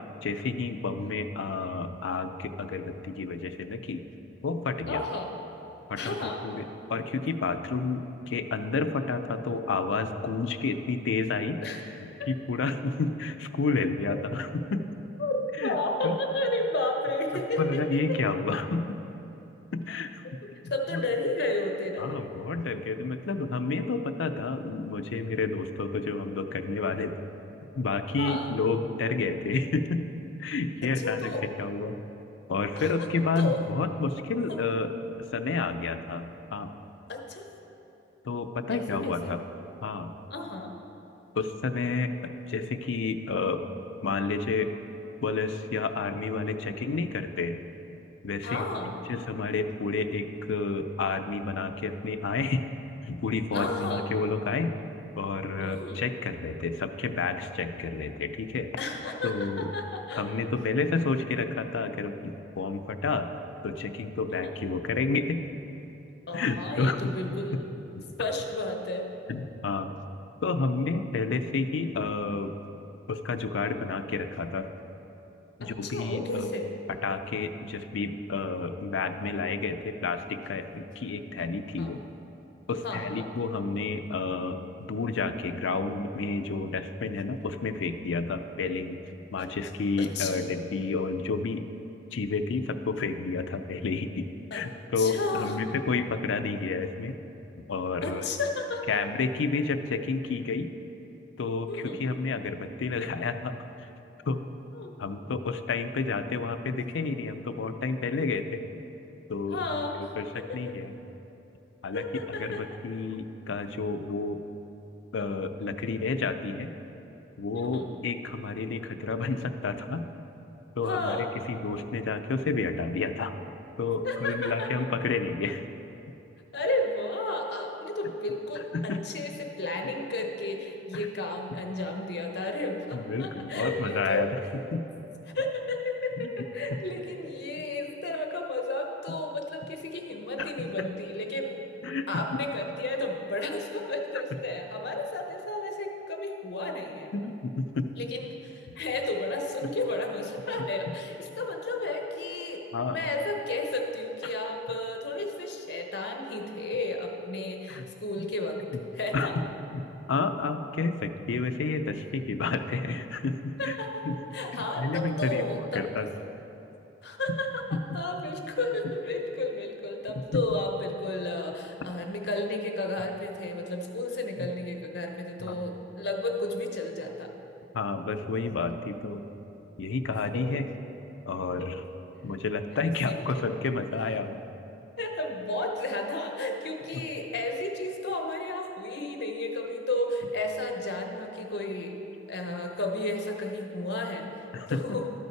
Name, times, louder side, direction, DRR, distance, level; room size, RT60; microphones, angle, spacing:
voice 1, 0.2-4.1 4.4-5.0 5.9-11.6 12.3-15.0 15.6-15.8 16.0-16.2 17.6-19.0 19.7-20.2 20.9-21.0 22.0-27.2 27.7-30.1 30.4-31.3 31.6-31.9 32.5-36.7 38.2-39.4 39.8-40.1 41.4-42.1 42.4-43.6 44.0-44.7 45.2-47.6 48.2-48.6 49.1-52.6 53.1-54.8 55.2-58.7 59.2-59.7 60.2-63.3 63.6-65.4 66.3-67.0 69.3-69.9 70.4-72.5 73.1-74.7 75.6-76.5 77.0-82.0 82.7-84.6 84.9-89.0 89.3-91.7 92.1-94.3 94.5-97.2 97.7-98.3 98.9-100.7 101.4-103.6 104.3-104.4 105.0-108.6 109.3-111.0 111.8-112.0 112.3-114.4 115.1-116.7 117.4-120.1 120.8-121.2 121.5-123.3 123.8-125.6 128.7-129.1 130.9-131.1 131.5-131.6 132.9-134.4 134.7-134.9 136.2-136.3 140.4-140.9 141.8-142.4 147.1-147.9 150.9-151.0 152.7-153.0 154.2-154.3 157.7-157.8 158.2-158.3 159.1-159.4 159.7-159.8 160.1-163.8 164.1-164.2 164.5-165.4 165.7-166.1 167.3-167.4 167.7-168.0 170.3-170.4 174.4-174.5 175.4-175.6 177.7-179.2 179.8-180.7 181.3-181.8 182.2-184.4 186.9-187.0 194.5-195.0, left 4 dB, 85° left, 10 dB, 0.5 m, -30 dB
voice 2, 4.9-5.3 6.0-6.6 11.6-11.8 15.2-18.2 20.4-22.2 28.2-28.5 31.0-31.4 32.8-32.9 33.4-33.6 34.5-34.6 37.1-37.5 38.7-39.4 40.3-40.7 48.4-48.9 53.5-54.1 55.6-56.0 58.8-60.3 64.3-64.5 66.3-67.6 68.2-69.1 75.6-76.7 81.8-81.9 82.8-83.3 89.4-89.5 90.0-90.5 94.5-94.6 95.0-95.6 98.0-99.0 101.7-102.0 104.7-104.9 109.5-110.1 111.9-112.6 117.5-117.9 120.9-121.3 124.0-124.7 126.5-134.3 135.3-136.3 136.5-141.6 142.1-147.1 148.0-158.6 158.9-159.3 163.6-164.1 164.3-166.1 167.0-167.6 167.9-177.3 180.3-180.5 181.6-181.7 183.0-183.4 185.0-191.9 192.3-194.4 194.7-195.1, left 2 dB, 60° left, 3 dB, 0.8 m, -32 dB
12.5 x 5.4 x 4.5 m, 3.0 s
head